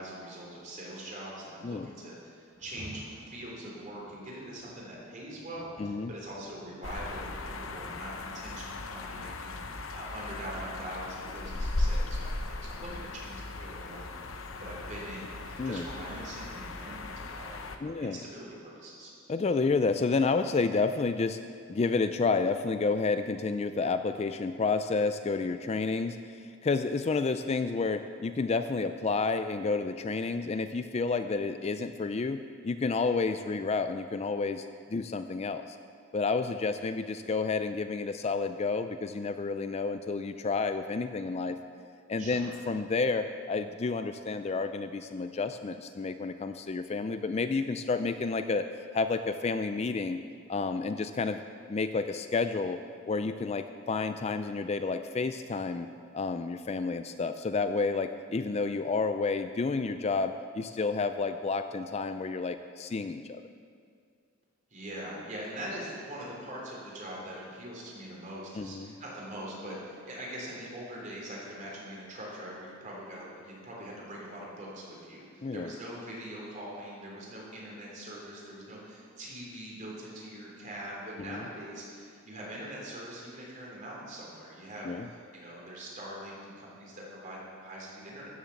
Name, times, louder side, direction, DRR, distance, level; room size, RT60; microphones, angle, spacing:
voice 1, 0.0-19.1 42.2-42.5 64.7-88.3, right 1 dB, 40° right, -4 dB, 3.6 m, -43 dB
Rain, 2.5-11.5, equal, 75° right, 2.7 m, -55 dB
voice 2, 5.8-6.1 15.6-15.9 17.8-18.2 19.3-21.4 21.7-35.8 36.1-41.6 42.1-48.6 48.9-50.2 50.5-51.4 51.7-52.8 53.1-55.9 56.1-63.4 68.5-68.9 75.4-75.7 81.2-81.4 84.9-85.1, left 4 dB, 30° left, 9 dB, 0.4 m, -30 dB
sound 1, 6.8-17.8, left 2 dB, 70° left, 0.8 m, -37 dB
14.0 x 7.3 x 7.2 m, 2.2 s
head